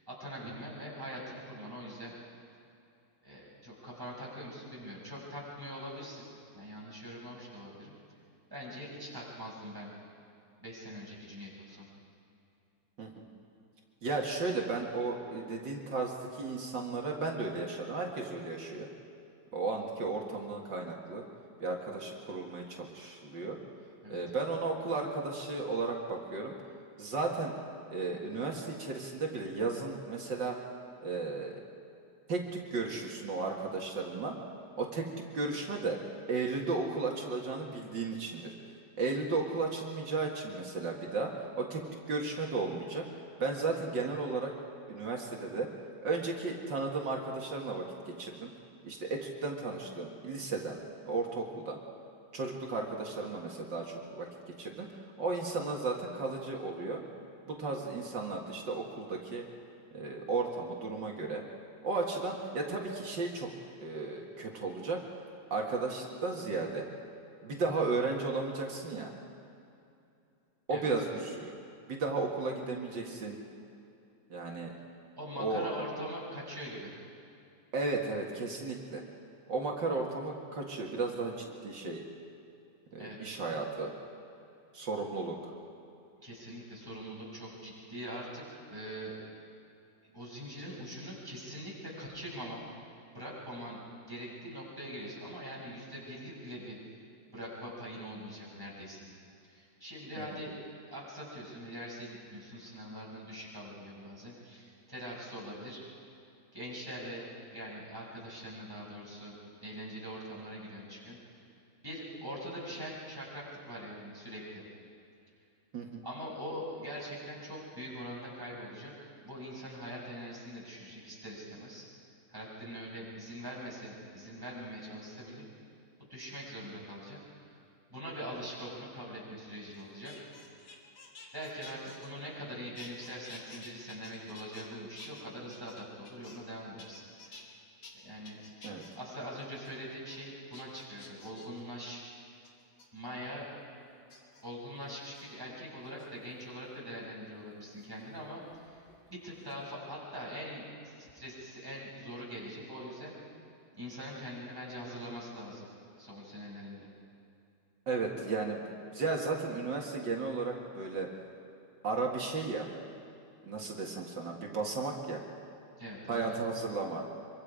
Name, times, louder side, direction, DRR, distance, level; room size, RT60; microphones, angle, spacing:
voice 1, 0.0-2.1 3.2-6.3 6.5-7.9 8.5-9.9 10.6-11.8 24.0-24.2 70.7-70.9 75.2-76.9 83.0-83.3 86.2-89.2 90.1-92.6 93.1-96.8 97.3-99.1 99.4-100.5 100.9-105.8 106.5-109.4 109.6-111.2 111.8-114.6 116.0-121.8 122.3-125.4 126.1-127.6 127.9-130.1 131.3-137.4 138.0-138.4 138.9-142.0 142.9-143.5 144.4-148.8 149.1-153.1 153.7-155.7 156.0-156.9 165.8-166.4, equal, 10° right, -6 dB, 6.4 m, -43 dB
voice 2, 14.0-18.9 19.5-21.2 21.6-23.6 24.1-26.5 27.0-27.5 27.9-30.6 31.0-31.6 32.3-34.4 34.8-35.1 35.3-36.0 36.3-38.5 39.0-41.3 41.6-43.1 43.4-44.5 44.9-45.7 46.0-48.5 48.8-50.8 51.1-51.8 52.3-54.3 54.6-54.9 55.2-57.0 57.4-59.4 59.9-61.4 61.8-63.5 63.8-65.0 65.5-66.8 67.4-69.1 70.7-71.5 71.9-73.4 74.3-74.7 75.4-75.7 77.7-79.0 79.5-82.0 82.9-83.9 84.7-85.5 100.2-100.3 115.7-116.0 138.6-138.8 157.9-158.7 158.9-161.1 161.8-162.7 163.4-165.2 166.1-167.0, right 3 dB, 70° right, 0 dB, 2.6 m, -34 dB
sound 1, 129.7-132.5 132.8-134.7 135.0-136.5 136.8-137.4 137.8-137.9 138.3-138.9 139.4-139.7 140.1-140.2 140.5-141.6 142.4-142.9 144.1-144.4 145.0-145.2 145.8-146.4 147.8-149.0 149.3-149.7, left 3 dB, 90° left, 3.3 m, -52 dB
25.5 x 24.5 x 5.0 m, 2.6 s
omnidirectional pair, 2.1 m